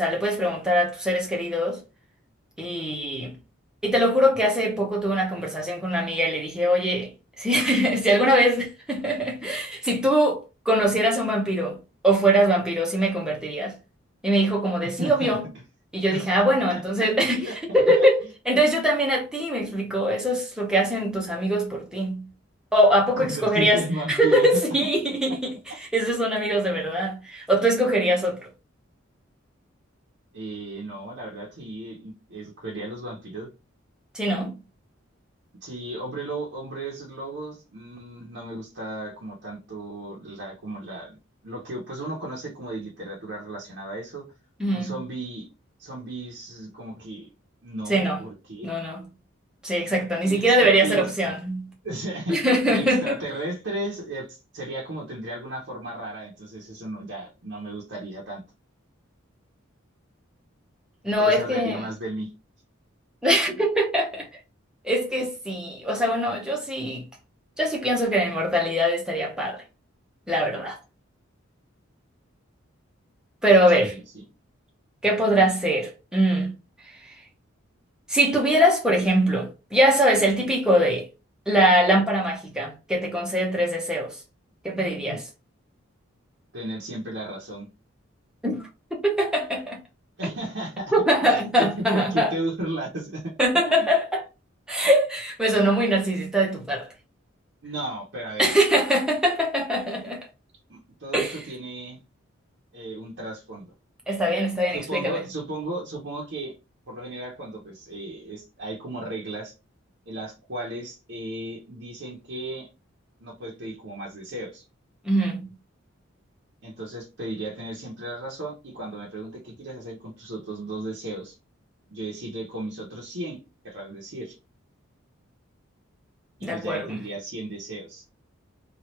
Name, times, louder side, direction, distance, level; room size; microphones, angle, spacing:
voice 1, 0.0-1.8 2.6-3.3 3.8-7.1 7.4-10.4 10.7-11.8 12.0-13.7 14.2-15.5 15.9-17.4 17.7-22.3 22.7-25.5 25.9-28.4 34.1-34.6 44.6-44.9 47.9-48.2 48.6-49.1 49.6-51.7 52.3-53.2 61.0-61.9 63.2-64.3 64.8-67.0 67.6-69.6 70.3-70.8 73.4-73.9 75.0-76.5 78.1-81.1 81.5-84.1 84.6-85.2 88.4-88.6 88.9-89.8 90.9-92.3 93.4-94.2 94.7-96.9 98.4-100.2 101.1-101.4 104.1-105.2 115.0-115.5 126.4-127.0, equal, 5° right, 0.7 m, -22 dB
voice 2, 14.8-15.4 16.1-16.3 16.7-16.8 17.3-17.6 17.9-18.3 23.2-24.6 25.3-25.4 30.3-33.5 35.6-41.2 41.4-44.2 44.7-45.5 45.8-47.3 47.6-48.7 50.2-51.0 51.8-58.4 61.0-62.3 73.8-74.2 84.8-85.2 86.5-87.7 90.2-90.9 91.3-93.9 97.6-98.5 100.7-102.0 102.7-103.7 104.7-106.5 106.9-109.5 110.1-112.7 113.2-114.6 116.6-121.4 121.9-123.4 123.6-124.4 126.4-128.0, right 2 dB, 60° right, 0.8 m, -35 dB
3.1 x 2.4 x 2.9 m
head